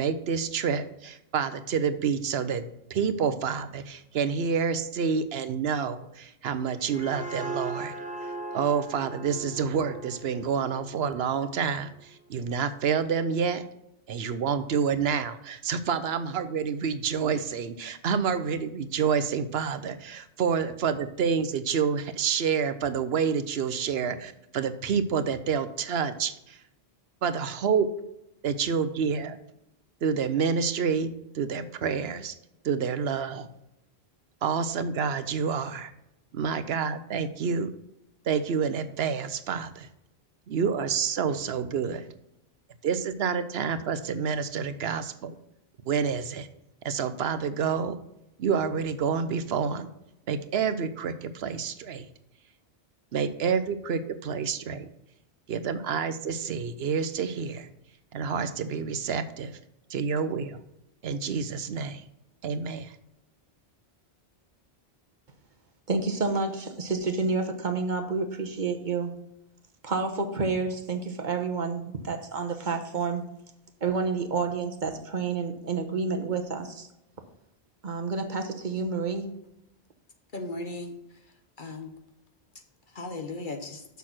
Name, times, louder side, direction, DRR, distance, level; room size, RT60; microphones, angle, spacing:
voice 1, 0.0-7.9 8.2-13.6 14.1-26.6 27.2-27.9 28.4-29.4 30.0-31.1 31.3-32.4 32.6-33.5 34.4-35.9 36.3-37.7 38.2-39.9 40.5-42.1 42.8-45.3 45.9-46.5 46.8-48.0 48.4-49.9 50.3-52.1 53.1-54.9 55.5-57.7 58.1-59.6 59.9-60.6 61.0-62.0 62.4-63.0, right 6 dB, 85° right, 11 dB, 0.9 m, -28 dB
sound 1, 6.6-12.0, right 2 dB, 10° right, 0.7 m, -39 dB
voice 2, 65.9-69.1 69.8-73.2 73.8-76.9 77.8-79.4, right 4 dB, 50° right, 5 dB, 1.1 m, -29 dB
voice 3, 80.3-82.0 82.9-83.9, left 2 dB, 55° left, 4 dB, 1.3 m, -37 dB
6.9 x 6.4 x 5.9 m, 0.85 s
omnidirectional pair, 1.0 m